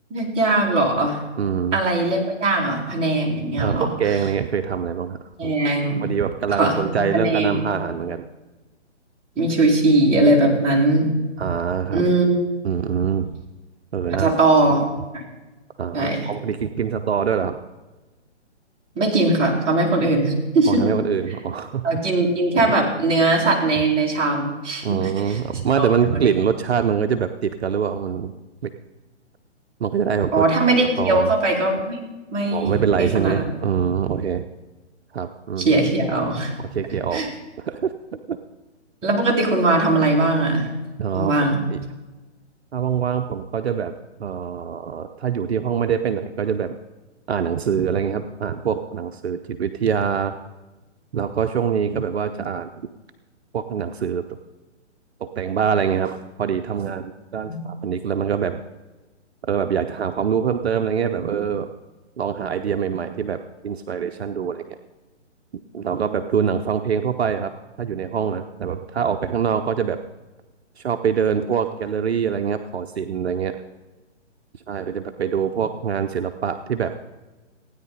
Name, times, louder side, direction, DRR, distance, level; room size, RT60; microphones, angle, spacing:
voice 1, 0.1-1.2 1.7-3.9 5.4-6.1 6.5-7.7 9.4-11.1 11.9-12.4 14.2-14.8 15.1-15.2 15.9-16.3 18.9-20.8 21.8-25.4 25.8-26.3 30.3-32.0 32.3-33.5 35.6-36.5 37.1-37.3 39.0-40.7 41.1-41.6 57.4-57.6, right 2 dB, 15° right, -4 dB, 2.7 m, -20 dB
voice 2, 1.4-1.8 3.6-5.7 6.0-8.2 11.4-12.1 12.6-13.4 13.9-14.3 15.8-17.6 20.7-21.9 24.8-28.3 28.6-28.7 29.8-31.3 32.5-34.5 35.1-35.8 36.6-37.3 37.6-38.4 41.0-41.3 41.7-41.8 42.7-43.9 44.2-46.8 47.3-50.4 51.1-52.7 53.5-54.2 55.2-58.6 59.5-61.7 62.2-64.7 65.7-67.5 67.8-70.0 70.8-73.6 74.7-76.9, right 7 dB, 60° right, 7 dB, 0.7 m, -24 dB
16.5 x 9.6 x 4.1 m, 1.1 s
hypercardioid pair, 145°, 36 cm